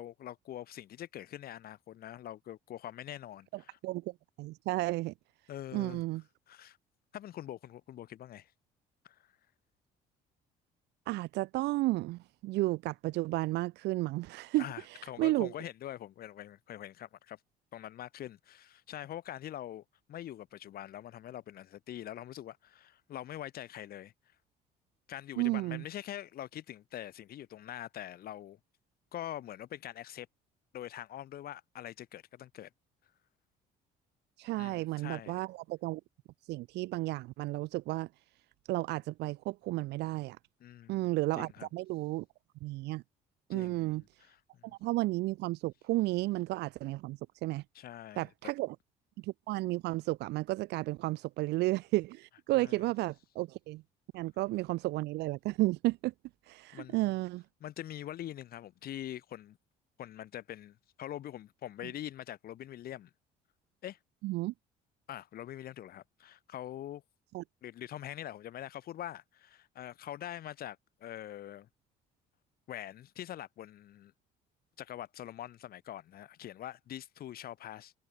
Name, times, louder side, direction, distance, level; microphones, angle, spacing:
voice 1, 0.0-3.8 5.5-6.0 6.5-6.8 7.1-8.5 9.0-9.3 14.6-17.4 17.7-24.1 25.1-28.6 29.1-30.3 30.7-32.7 34.6-35.4 40.6-41.7 43.5-44.7 47.7-48.3 52.5-52.8 56.7-57.1 57.6-59.6 60.0-63.1 63.8-64.0 65.1-67.0 67.6-71.7 72.7-74.1 74.8-77.9, left 12 dB, 65° left, 4.2 m, -44 dB
voice 2, 3.5-5.1 5.7-6.2 11.1-15.5 25.4-25.8 34.4-36.0 36.5-38.1 38.7-40.4 40.9-42.2 42.6-43.0 43.5-44.0 44.6-47.6 48.2-48.8 49.2-53.8 54.1-56.1 56.4-57.4 64.2-64.5 67.3-67.4, right 19 dB, 80° right, 0.8 m, -33 dB
cardioid pair, 110°, 17 cm